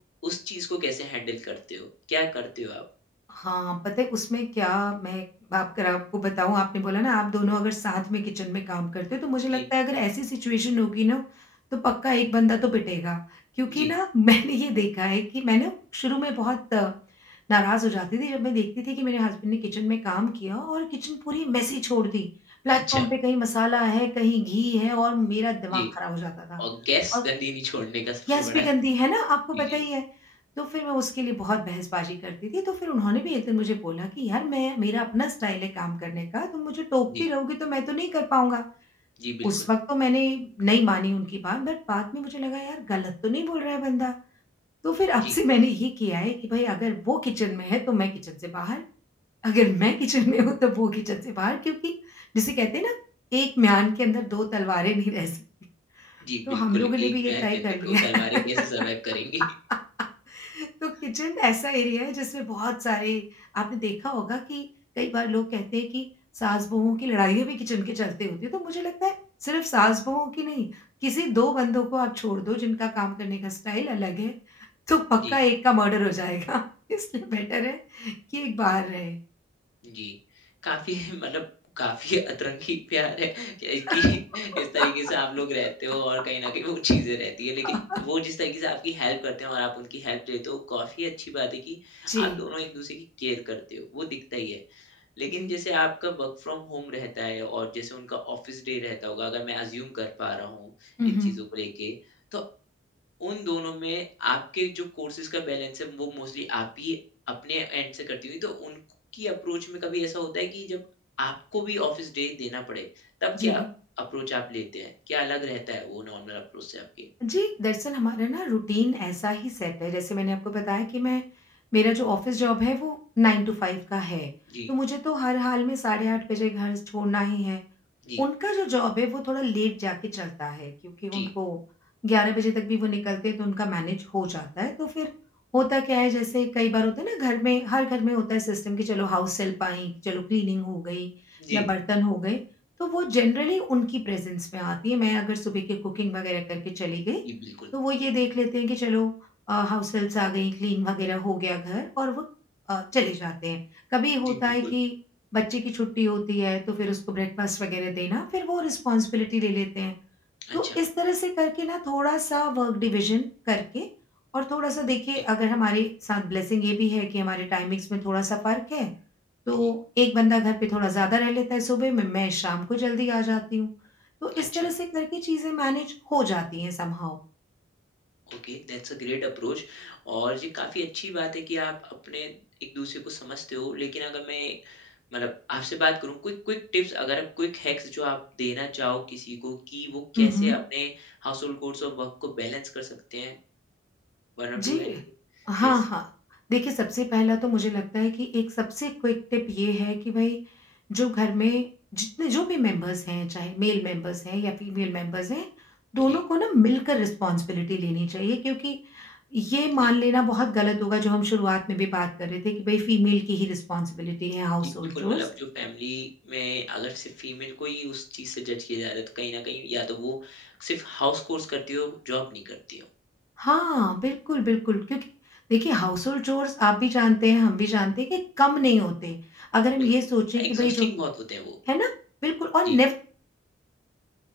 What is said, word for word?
उस चीज़ को कैसे हैंडल करते हो? क्या करते हो आप? हाँ, पता है उसमें क्या मैं आप अगर आपको बताऊँ आपने बोला ना आप दोनों अगर साथ में किचन में काम करते हो तो मुझे जी, लगता है अगर ऐसी सिचुएशन होगी ना, तो पक्का एक बंदा तो पिटेगा। क्योंकि जी, ना मैंने ये देखा है कि मैं ना शुरू में बहुत नाराज़ हो जाती थी जब मैं देखती थी कि मेरे हस्बैंड ने किचन में काम किया और किचन पूरी मेसी छोड़ दी। अच्छा, प्लेटफ़ॉर्म पे कहीं मसाला है, कहीं घी है और मेरा दिमाग जी। खराब हो जाता था। और गैस और गंदी नहीं छोड़ने का सबसे गैस भी बड़ा है। गंदी है ना, आपको जी, पता जी, ही है। तो फिर मैं उसके लिए बहुत बहसबाजी करती थी, तो फिर उन्होंने भी एक दिन मुझे बोला कि यार मैं मेरा अपना स्टाइल है काम करने का, तुम मुझे टोकती जी, रहोगी तो मैं तो नहीं कर पाऊँगा। जी, उस बिल्कुल। वक़्त तो मैंने नहीं मानी उनकी बात, बट बाद में मुझे लगा यार गलत तो नहीं बोल रहा है बंदा। तो फिर अब जी, से मैंने ये किया है कि भई अगर वो किचन में है तो मैं किचन से बाहर, अगर मैं किचन में हूँ तो वो किचन से बाहर, क्योंकि जिसे कहते हैं ना, एक म्यान के अंदर दो तलवारें नहीं रह सकती। जी, तो हम बिल्कुल। लोगों ने एक भी ये पैर तय के कर अंदर दो लिया तलवारें कैसे सर्वाइव करेंगी? तो किचन ऐसा एरिया है जिसमें बहुत सारे, आपने देखा होगा कि कई बार लोग कहते हैं कि सास-बहुओं की लड़ाइयाँ भी किचन के चलते होती है, तो मुझे लगता है सिर्फ़ सास-बहुओं की नहीं, किसी दो बंदों को आप छोड़ दो जिनका काम करने का स्टाइल अलग है, तो पक्का जी, एक का मर्डर हो जाएगा। इसलिए बेटर है कि एक बाहर रहे। जी। काफ़ी मतलब काफ़ी अतरंगी प्यार है कि कि इस तरीके से आप लोग रहते हो और कहीं न कहीं वो चीज़ें रहती है। लेकिन वो जिस तरीके से आपकी हेल्प करते हैं और आप उनकी हेल्प लेते हो, काफ़ी अच्छी बात है कि आप जी, दोनों एक-दूसरे की केयर करते हो, वो दिखता ही है। लेकिन जी, जैसे आपका वर्क फ्रॉम होम रहता है और जैसे उनका ऑफिस डे रहता होगा, अगर मैं अज्यूम कर पा रहा हूँ हुँ, इन हुँ। चीज़ों को लेके, तो उन दोनों में आपके जो कोर्सेज का बैलेंस है वो मोस्टली आप ही अपने एंड से करती हुई, तो उनकी अप्रोच में कभी ऐसा होता है कि जब आपको भी ऑफिस डे देना पड़े, तब क्या जी। अप्रोच आप लेते हैं? क्या अलग रहता है वो नॉर्मल अप्रोच से आपके? जी, दरअसल हमारा ना रूटीन ऐसा ही सेट है, जैसे मैंने आपको बताया कि मैं मेरा जो ऑफ़िस जॉब है वो नाइन टू फ़ाइव का है, जी, तो मुझे तो हर हाल में साढ़े आठ बजे घर छोड़ना ही है। जी, उनका जो जॉब है वो थोड़ा लेट जाके चलता है, क्योंकि जी, उनको ग्यारह बजे तक भी वो निकलते हैं तो उनका मैनेज हो जाता है। तो फिर होता क्या है, जैसे कई बार होता है ना घर में, हर घर में होता है सिस्टम कि चलो हाउस हेल्प आई, चलो क्लीनिंग हो गई या जी, बर्तन हो गए, तो वो जनरली उनकी प्रेज़ेंस में आती है। मैं अगर सुबह की कुकिंग वग़ैरह करके चली गई, जी, बिल्कुल। तो वो ये देख लेते हैं कि चलो अ, हाउस हेल्प्स आ गई, क्लीन वग़ैरह हो गया घर, और वो अ, चले जाते हैं। कभी जी, होता है बिल्कुल। कि बच्चे की छुट्टी होती है, तो फिर उसको ब्रेकफ़ास्ट वग़ैरह देना, फिर वो रिस्पॉन्सिबिलिटी ले लेते हैं। तो अच्छा, इस तरह से करके ना थोड़ा-सा वर्क डिवीज़न करके, और थोड़ा-सा देखिए जी, अगर हमारे साथ ब्लेसिंग ये भी है कि हमारे टाइमिंग्स में थोड़ा-सा फ़र्क है, जी, तो एक बंदा घर पे थोड़ा ज़्यादा रह लेता है सुबह में, मैं शाम को जल्दी आ जाती हूँ। तो इस अच्छा। तरह से करके चीज़ें मैनेज हो जाती हैं somehow. Okay, that's a great approach. और ये काफ़ी अच्छी बात है कि आप अपने एक दूसरे को समझते हो। लेकिन अगर मैं मतलब आपसे बात करूं, क्विक क्विक टिप्स, अगर आप क्विक हैक्स जो आप देना चाहो किसी को कि वो हुँ, कैसे हुँ। अपने हाउस होल्ड कोर्स और वर्क को बैलेंस कर सकते हैं, वन और टू जी। एनीथिंग? हाँ, यस। हाँ। देखिए, सबसे पहला तो मुझे लगता है कि एक सबसे क्विक टिप ये है कि भई जो घर में जितने जो भी मेंबर्स हैं, चाहे मेल मेंबर्स हैं या फीमेल मेंबर्स हैं, दोनों जी, को ना मिलकर रिस्पॉन्सिबिलिटी लेनी चाहिए, क्योंकि ये जी, मान लेना बहुत गलत होगा जो हम शुरुआत में भी बात कर रहे थे कि भई फीमेल की ही रिस्पॉन्सिबिलिटी है जी, हाउस होल्ड बिल्कुल। मतलब चोर्स। जो फैमिली में अगर सिर्फ फीमेल को ही उस चीज़ से जज किया जा रहा है, तो कहीं ना कहीं या तो वो सिर्फ हाउस कोर्स करती हो, जॉब नहीं करती हो। हाँ, बिल्कुल, बिल्कुल, क्योंकि देखिए हाउसहोल्ड चोर्स आप भी जानते हैं, हम भी जानते हैं कि कम नहीं होते। अगर हम ये बिल्कुल, सोचें कि भई जो एग्जॉस्टिंग बहुत होते हैं वो। है ना? बिल्कुल, और जी, नेव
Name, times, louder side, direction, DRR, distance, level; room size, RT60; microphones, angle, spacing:
voice 1, 0.2-2.8 9.5-9.7 13.7-13.9 22.7-23.1 25.7-25.9 26.6-28.7 29.5-29.8 37.1-37.2 39.2-39.7 45.2-45.3 56.2-59.4 75.2-75.4 79.8-80.1 80.6-81.4 81.8-94.9 95.2-101.9 102.3-102.4 103.2-107.0 107.4-108.8 109.1-110.8 111.2-112.9 113.2-113.6 114.1-116.8 124.5-124.7 128.0-128.2 131.1-131.3 141.4-141.7 147.2-147.7 154.3-154.7 160.4-160.8 169.5-169.7 174.3-174.7 178.3-182.4 182.7-193.3 194.4-195.0 195.6-195.7 206.0-206.2 209.7-209.9 214.8-222.8 229.8-229.9 230.4-231.6 232.7-232.8, left 2 dB, 70° left, 4 dB, 0.5 m, -31 dB
voice 2, 3.3-5.2 5.5-11.2 11.7-16.9 17.3-22.3 22.6-26.6 27.1-27.2 28.3-30.0 30.6-38.6 39.4-44.1 44.8-48.8 49.4-52.9 53.3-55.3 56.0-56.1 56.5-58.4 60.3-64.6 65.0-66.1 66.4-69.1 69.4-74.3 74.9-76.6 76.9-79.2 83.9-84.1 87.6-88.0 92.1-92.4 95.4-95.5 101.0-101.3 113.4-113.6 117.2-121.2 121.7-124.3 124.7-127.6 128.2-131.6 132.0-135.1 135.5-141.1 141.5-142.4 142.8-147.2 147.7-149.1 149.5-152.2 152.7-153.6 153.9-154.9 155.3-159.9 160.5-163.9 164.3-168.9 169.5-173.7 174.2-177.2 190.2-190.6 194.5-195.0 195.5-196.0 196.5-200.4 200.9-205.5 205.9-215.2 223.4-225.0 225.5-230.9 231.7-231.9 232.2-232.9, left 3 dB, 15° left, 3 dB, 0.3 m, -25 dB
2.4 x 2.1 x 2.4 m, 0.37 s
head